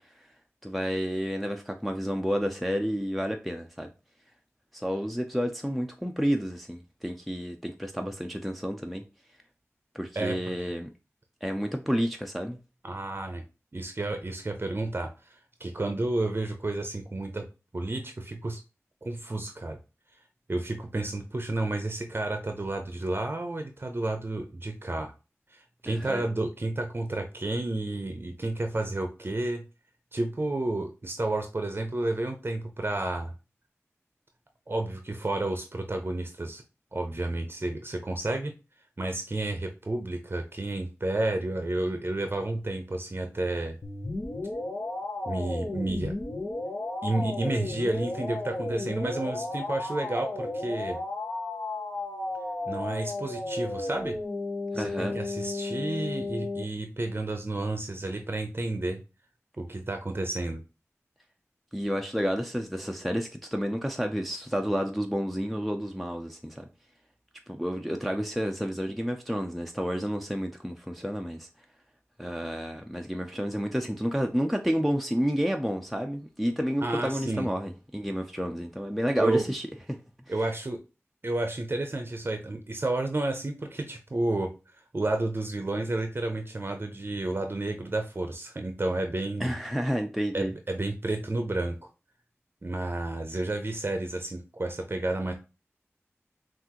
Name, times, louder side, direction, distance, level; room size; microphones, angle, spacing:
voice 1, 0.6-3.9 4.7-9.0 9.9-10.9 11.4-12.6 25.9-26.3 54.7-55.2 61.7-66.7 67.5-71.5 72.2-80.0 89.4-90.5, equal, ahead, 0.5 m, -30 dB
voice 2, 12.8-13.4 13.7-17.5 17.7-18.6 19.0-19.8 20.5-25.1 25.5-29.6 30.1-33.3 34.7-36.6 36.9-38.5 39.0-43.8 45.2-46.1 47.0-51.0 52.7-54.2 54.7-59.0 59.6-60.6 76.8-77.5 79.1-79.5 80.3-80.8 81.2-84.5 84.9-89.5 90.3-91.8 92.6-95.3, right 2 dB, 45° right, 0.6 m, -31 dB
sound 1, 43.8-56.6, left 2 dB, 50° left, 0.9 m, -33 dB
5.8 x 2.5 x 2.9 m
wide cardioid pair, 60°, 5 cm